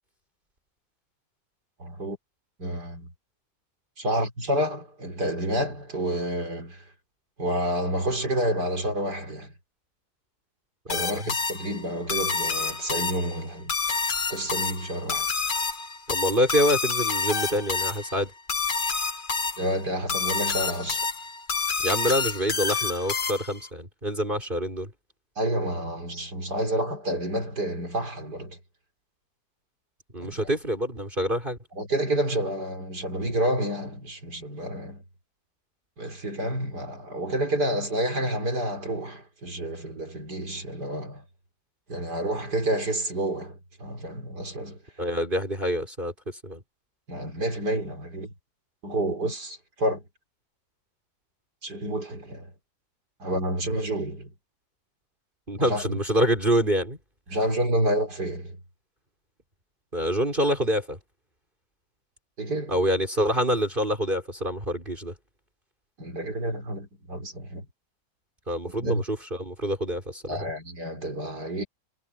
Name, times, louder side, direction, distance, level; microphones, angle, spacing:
voice 1, 1.8-2.2 2.6-3.1 4.0-6.8 7.4-9.5 10.9-13.7 14.3-15.3 19.6-21.1 25.4-28.6 30.2-30.5 31.7-35.0 36.0-41.2 41.9-44.8 47.1-48.3 48.8-50.0 51.6-52.5 53.2-54.3 55.6-56.0 57.3-58.6 62.4-62.8 66.0-67.7 68.7-69.0 70.3-71.6, right 1 dB, 60° right, 5.8 m, -29 dB
sound 1, 10.9-23.7, left 5 dB, 35° left, 1.1 m, -28 dB
voice 2, 10.9-11.2 16.1-18.3 21.8-24.9 30.1-31.6 45.0-46.6 55.5-57.0 59.9-61.0 62.7-65.1 68.5-70.5, equal, 25° right, 6.1 m, -26 dB
omnidirectional pair, 2.0 m